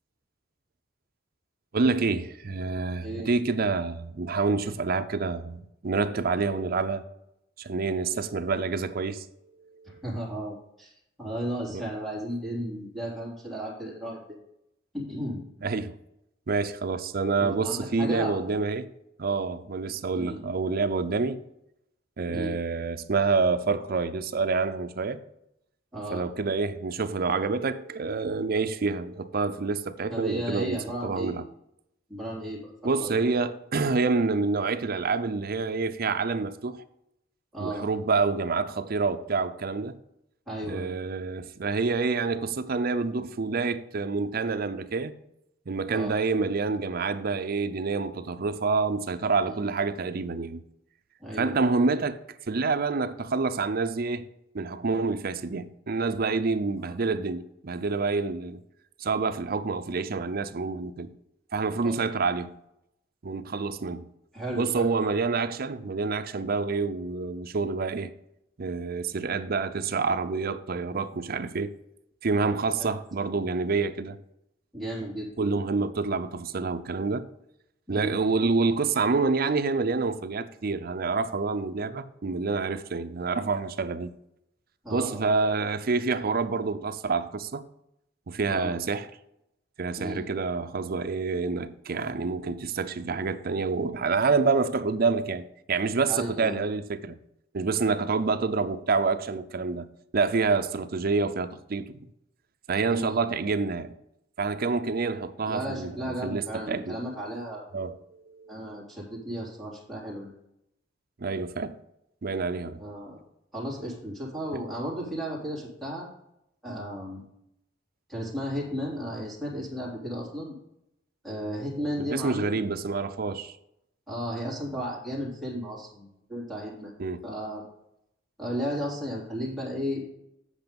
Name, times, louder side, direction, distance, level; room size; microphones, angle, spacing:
voice 1, 1.7-7.0 7.6-9.3 9.6-10.0 11.7-11.9 15.6-16.0 16.5-18.9 19.2-21.4 22.2-25.2 26.1-31.4 32.8-36.8 37.6-40.0 40.7-45.1 45.7-50.6 51.4-52.2 52.5-54.3 54.5-58.6 59.0-61.1 61.5-62.6 63.2-64.1 64.6-68.1 68.6-71.7 72.2-74.2 75.4-77.3 77.9-84.1 84.9-87.6 88.3-89.1 89.8-97.2 97.5-99.9 100.1-102.0 102.7-103.9 104.4-107.0 107.7-108.7 111.2-111.8 112.2-112.8 114.5-114.6 122.0-123.5 127.0-127.2, right 4 dB, 50° right, 0.6 m, -27 dB
voice 2, 9.9-10.9 11.2-14.4 14.9-15.4 17.4-18.4 20.1-20.4 22.3-22.5 25.9-26.2 30.1-31.3 32.1-33.2 37.5-37.8 40.5-40.9 45.9-46.1 49.5-49.6 51.2-51.6 56.8-56.9 61.8-62.1 64.3-64.9 72.8-72.9 74.7-75.3 77.9-78.2 84.8-85.3 88.5-88.7 90.0-90.3 96.1-96.7 102.9-103.2 105.5-107.6 108.5-110.3 112.8-113.2 113.5-116.1 116.6-117.2 118.1-120.5 121.2-122.6 124.1-127.0 127.2-127.7 128.4-130.1, equal, ahead, 3.2 m, -34 dB
8.2 x 5.7 x 5.3 m
head